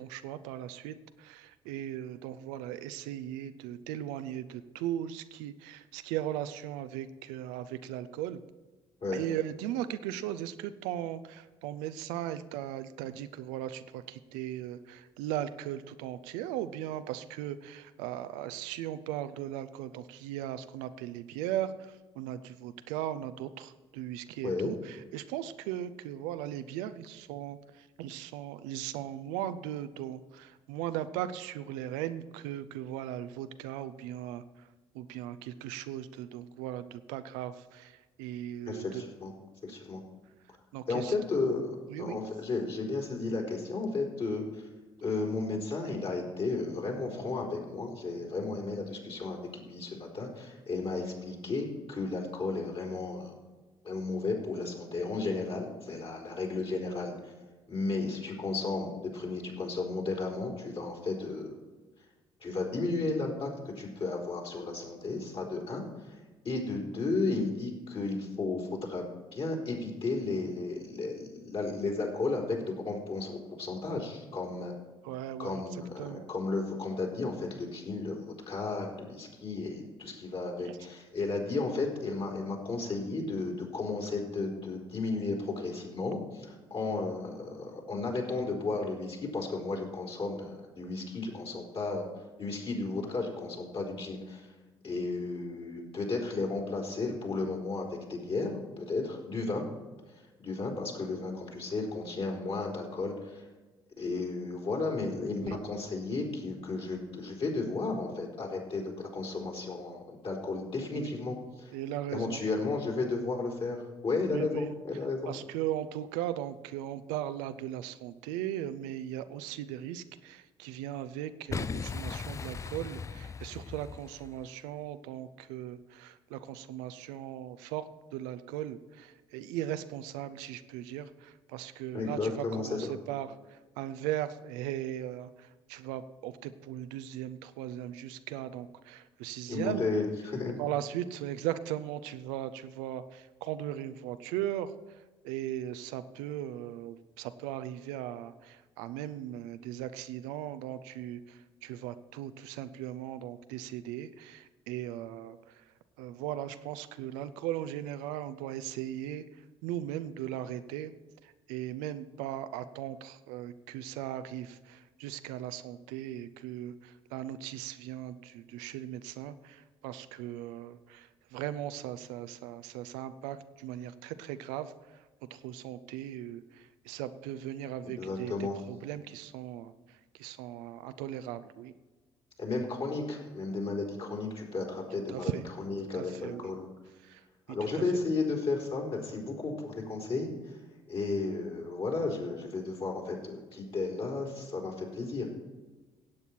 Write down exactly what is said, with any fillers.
ton choix par la suite. Et euh, donc voilà, essayer de t'éloigner de tout ce qui, ce qui est relation avec, euh, avec l'alcool. Et Ouais. euh, dis-moi quelque chose, est-ce que ton, ton médecin, il t'a, il t'a dit que voilà, tu dois quitter euh, l'alcool tout entier, ou bien parce que euh, si on parle de l'alcool, donc il y a ce qu'on appelle les bières, on a du vodka, on a d'autres, du whisky et tout. Ouais. Et je pense que, que voilà, les bières, ils sont, ils sont, ils ont moins de, de- moins d'impact sur les reins que, que voilà, le vodka ou bien, ou bien quelque chose de, donc voilà, de pas grave. Et euh, de, Effectivement, effectivement. Et donc, en c'est- fait, euh, oui, en oui. fait, j'ai j'ai bien saisi la question. En fait, euh, euh, mon médecin, il a été euh, vraiment franc avec moi. J'ai vraiment aimé la discussion avec lui ce matin. Et il m'a expliqué que l'alcool est vraiment, euh, vraiment mauvais pour la santé en général. C'est la, la règle générale. Mais si tu consommes, de premier, tu consommes modérément, tu vas en fait euh, tu vas diminuer l'impact que tu peux avoir sur la santé, ça de un. Et de deux, il dit qu'il faut, faudra bien éviter les, les, les, la- les alcools avec de grands pour- pourcentages, comme, Ouais, ouais, comme, euh, exactement. comme, le, comme tu as dit, en fait, le gin, le vodka, le whisky et tout ce qui va avec. Et elle a dit, en fait, elle m'a, elle m'a conseillé de, de commencer de, de diminuer progressivement en, euh, en arrêtant de boire le whisky, parce que moi, je consomme euh, du whisky, je consomme pas du whisky, du vodka, je consomme pas du gin. Et euh, peut-être les remplacer pour le moment avec des bières, peut-être, du vin, du vin, parce que le vin, comme tu sais, il contient moins d'alcool. Et euh, voilà, mais il m'a Oui, conseillé que, que je, je vais devoir, en fait, arrêter de, la consommation d'alcool définitivement. il a raison. Éventuellement, je vais devoir le faire. Oui, il a Oui, raison, oui. il a raison. Parce que, en tout cas, donc, euh, on parle là de la santé, euh, mais il y a aussi des risques qui viennent avec la consommation de l'alcool et surtout la consommation, donc, euh, la consommation forte de l'alcool et irresponsable, si je peux dire, parce que là, tu vas Exactement, c'est ça. commencer par un verre et euh, tu vas opter pour le deuxième, troisième, jusqu'à donc le Une sixième. bouteille. Et par la suite, exactement, tu vas, tu vas conduire une voiture et ça peut, euh, ça peut arriver à, à même euh, des accidents dont tu, tu vas tout, tout simplement donc décéder. Et euh, euh, voilà, je pense que l'alcool en général, on doit essayer nous-mêmes de l'arrêter et même pas attendre euh, que ça arrive jusqu'à la santé et que la notice vient du- de chez le médecin parce que euh, vraiment ça, ça, ça, ça, ça impacte d'une manière très très grave notre santé euh, et ça peut venir avec des, des Exactement. problèmes qui sont, qui sont intolérables, oui, Et même chronique, même des maladies chroniques, tu peux attraper tout des à maladies fait, chroniques tout à avec fait, oui, l'alcool. oui, Alors, tout je à vais fait. essayer de faire ça. Merci beaucoup pour les conseils. Et euh, voilà, je, je vais devoir en fait quitter là. Ça m'a fait plaisir.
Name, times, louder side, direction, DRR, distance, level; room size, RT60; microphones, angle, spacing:
voice 1, 0.0-8.4 9.1-34.7 34.9-39.0 40.7-41.1 41.9-42.2 75.0-75.6 76.0-76.3 80.7-80.8 105.4-105.6 110.9-111.1 111.7-112.5 114.2-114.7 115.3-139.9 140.6-155.7 156.0-160.9 161.2-175.0 175.3-181.7 185.1-185.4 185.9-186.4 187.0-187.2 187.6-187.7, right 12 dB, 70° right, 12 dB, 0.6 m, -38 dB
voice 2, 38.7-39.3 39.6-40.0 40.9-41.7 42.0-44.7 45.0-53.3 53.8-57.3 57.7-61.5 62.4-66.2 66.4-74.7 75.4-78.2 78.5-92.0 92.4-94.5 94.8-99.6 100.4-103.4 104.0-111.7 112.1-115.3 131.9-132.9 139.5-140.6 178.0-178.6 182.4-185.3 185.6-186.6 187.5-190.6 190.9-195.3, left 3 dB, 45° left, 0 dB, 3.9 m, -34 dB
Boom, 121.5-124.5, left 5 dB, 25° left, 0.4 m, -38 dB
17.0 x 8.1 x 4.4 m, 1.3 s
hypercardioid pair, 50°, 13 cm